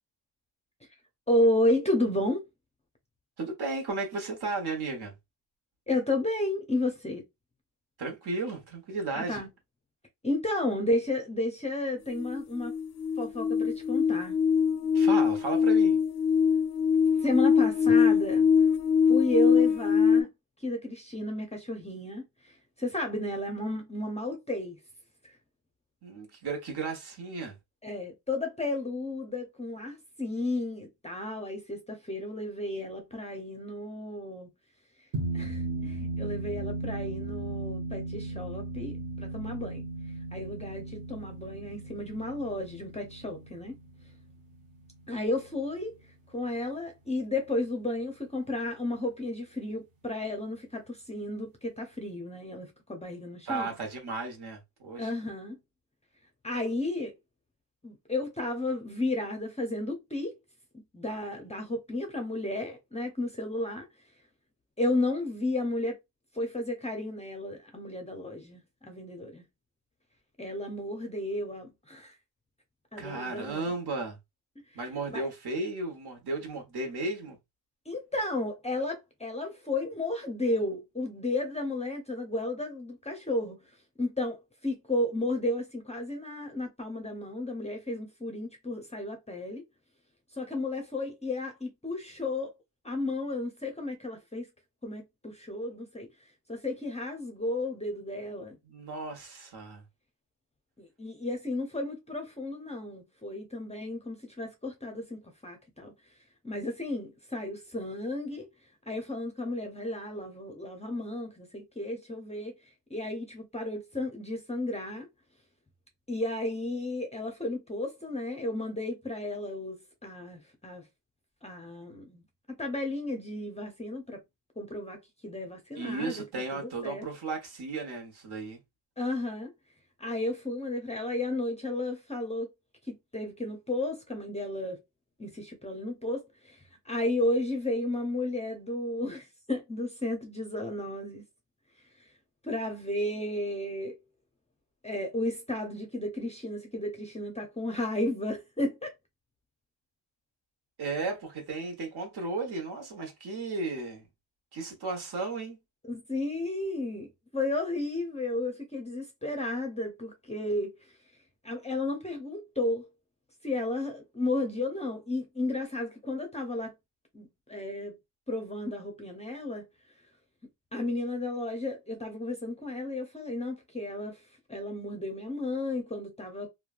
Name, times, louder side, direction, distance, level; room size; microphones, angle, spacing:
voice 1, 1.3-2.5 5.9-7.2 9.2-9.5 10.2-12.7 13.2-14.3 17.2-18.5 19.1-20.3 20.6-24.8 25.2-25.4 27.8-34.5 35.3-39.9 40.3-43.8 45.1-45.9 46.3-53.8 55.0-55.6 56.4-57.1 57.8-60.3 60.9-63.9 64.8-66.0 66.3-69.4 70.4-72.2 72.9-73.7 74.7-74.8 75.1-75.3 77.9-83.7 84.0-89.6 90.3-92.5 92.8-94.5 94.8-96.1 96.5-98.5 100.8-105.9 106.4-108.5 108.9-112.5 112.9-115.1 116.1-120.9 121.4-122.2 122.6-124.2 124.6-126.2 126.5-127.1 129.0-129.5 130.0-132.5 132.9-134.8 135.2-141.2 142.0-142.1 142.4-144.0 144.8-148.9 155.9-160.7 161.4-162.9 163.4-166.7 167.1-168.0 168.3-169.7 170.7-174.2 174.5-176.5, left 1 dB, 15° left, 0.5 m, -33 dB
voice 2, 3.4-5.1 8.0-9.4 14.9-16.0 26.0-27.6 53.5-55.1 73.0-74.2 74.7-77.4 98.6-99.8 125.8-128.6 150.8-154.0 154.5-155.6, right 3 dB, 60° right, 1.2 m, -34 dB
sound 1, 12.2-20.2, left 6 dB, 60° left, 0.5 m, -23 dB
sound 2, 35.1-45.8, right 2 dB, 85° right, 1.1 m, -37 dB
3.1 x 2.2 x 2.4 m
cardioid pair, 120°, 44 cm